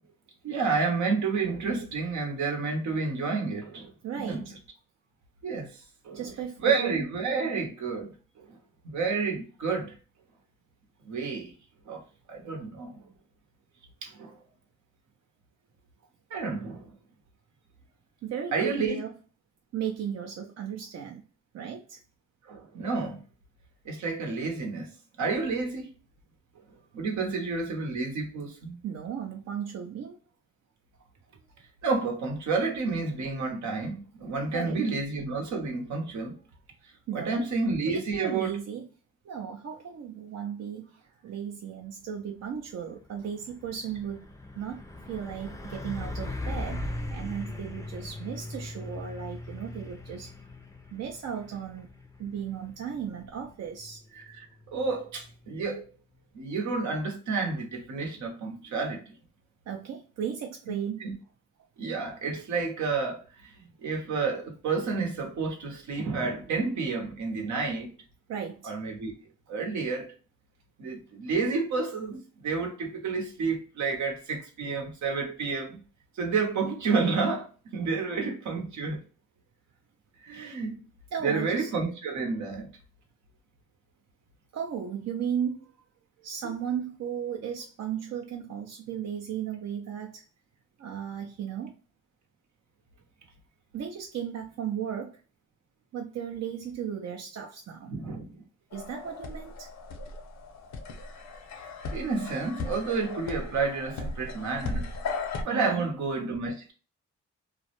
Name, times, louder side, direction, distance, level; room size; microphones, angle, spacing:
voice 1, 0.4-3.9 4.2-4.5 5.4-5.8 6.0-6.3 6.6-8.1 8.4-8.6 8.8-9.9 11.0-11.5 11.9-13.0 14.0-14.4 16.3-16.9 18.5-19.0 22.4-23.2 23.8-25.9 26.9-28.8 31.8-36.4 37.1-38.6 54.1-55.8 56.3-59.1 60.7-61.1 61.8-68.0 68.6-69.1 69.5-70.1 70.8-75.8 76.2-79.0 80.2-80.8 81.2-82.7 86.4-86.5 97.9-98.4 101.9-104.9 105.4-106.7, right 4 dB, 75° right, 0.8 m, -30 dB
voice 2, 4.0-4.5 6.1-6.9 18.2-19.1 19.7-21.2 21.5-22.0 28.8-30.2 34.5-34.8 37.1-37.5 37.9-38.9 39.2-44.3 44.5-50.3 50.9-51.9 52.2-54.0 59.7-61.1 68.3-68.7 81.1-81.7 84.5-85.7 86.2-90.2 90.8-91.7 93.7-95.2 95.9-97.9 98.7-99.7 105.5-105.8, right 8 dB, 60° right, 0.5 m, -35 dB
Truck, 42.4-42.7 43.0-55.6, left 1 dB, 10° left, 0.5 m, -40 dB
sound 1, 98.7-105.4, left 3 dB, 70° left, 0.6 m, -37 dB
2.3 x 2.1 x 2.9 m
cardioid pair, 65°, 29 cm